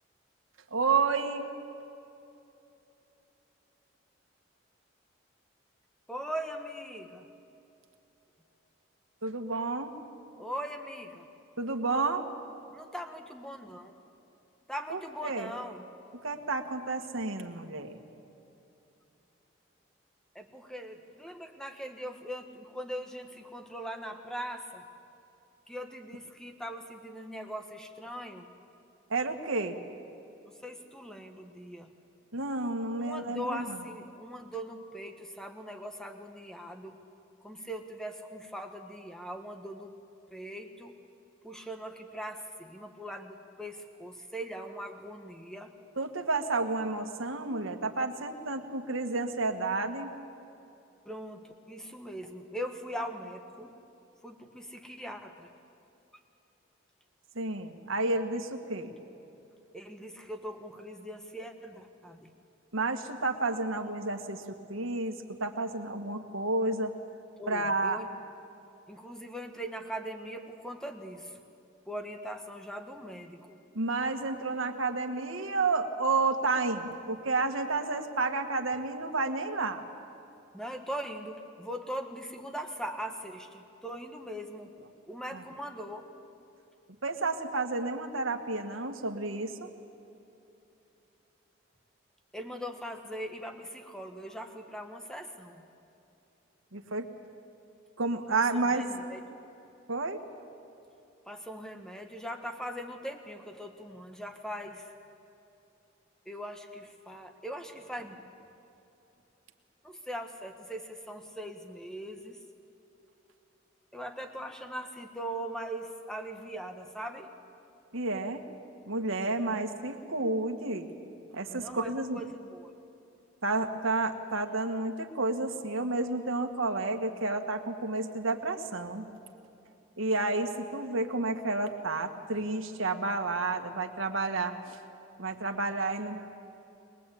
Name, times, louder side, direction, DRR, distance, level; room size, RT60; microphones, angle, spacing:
voice 1, 0.7-1.4 9.2-9.9 11.6-12.2 14.9-15.5 16.2-17.9 29.1-29.7 32.3-33.8 46.0-50.2 57.3-58.9 62.7-64.4 64.7-66.9 67.5-68.0 73.7-79.8 85.3-85.4 87.0-89.7 96.7-97.1 98.0-98.8 99.9-100.2 117.9-118.4 118.9-120.9 121.3-122.2 123.4-129.1 130.0-134.8 135.2-136.2, right 3 dB, 90° right, 5 dB, 1.7 m, -31 dB
voice 2, 6.1-7.3 10.4-11.3 12.7-13.9 14.7-15.8 20.3-24.9 25.7-28.5 30.5-31.9 33.0-37.0 37.4-40.0 40.3-41.0 41.4-45.7 51.0-53.7 54.2-55.5 59.7-62.3 67.4-68.1 68.9-71.4 71.9-73.6 80.5-84.7 85.1-86.1 92.3-95.6 98.3-99.4 101.2-104.9 106.2-108.3 109.8-112.4 113.9-117.3 119.4-119.9 121.5-122.7, equal, 5° left, 5 dB, 1.4 m, -40 dB
22.5 x 21.0 x 8.5 m, 2.9 s
head